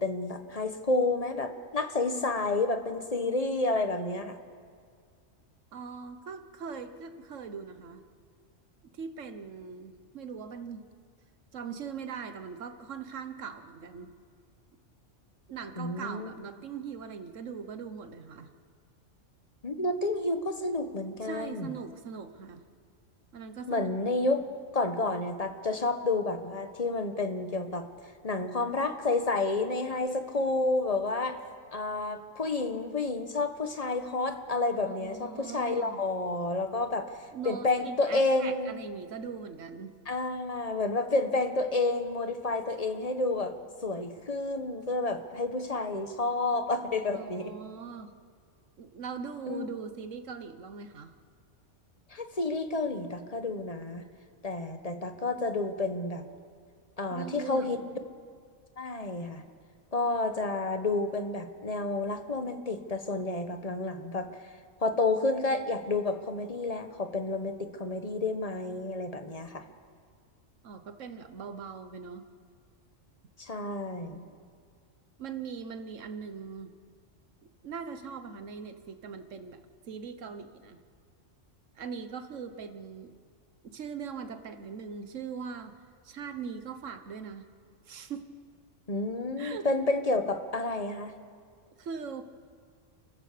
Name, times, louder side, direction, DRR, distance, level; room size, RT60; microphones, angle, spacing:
voice 1, 0.0-4.4 15.8-16.3 19.6-21.7 23.7-24.4 24.7-27.8 28.2-31.4 31.7-37.1 37.4-38.7 40.1-43.5 43.8-47.5 49.5-49.7 52.1-54.0 54.4-56.2 57.0-57.8 58.8-59.4 59.9-64.3 64.8-69.6 73.4-74.3 88.9-91.1, left 2 dB, 30° left, 7 dB, 1.3 m, -30 dB
voice 2, 5.7-8.0 8.9-10.8 11.5-14.1 15.5-18.5 21.2-22.6 23.3-23.8 34.9-36.0 37.3-39.9 47.1-48.1 48.8-51.1 57.1-57.9 70.6-72.2 75.2-76.7 77.6-79.6 79.9-80.8 81.8-83.1 83.6-85.7 86.0-87.5 87.9-88.3 89.4-89.7 91.8-92.2, right 6 dB, 75° right, 9 dB, 1.5 m, -41 dB
29.0 x 15.0 x 6.8 m, 2.1 s
omnidirectional pair, 1.3 m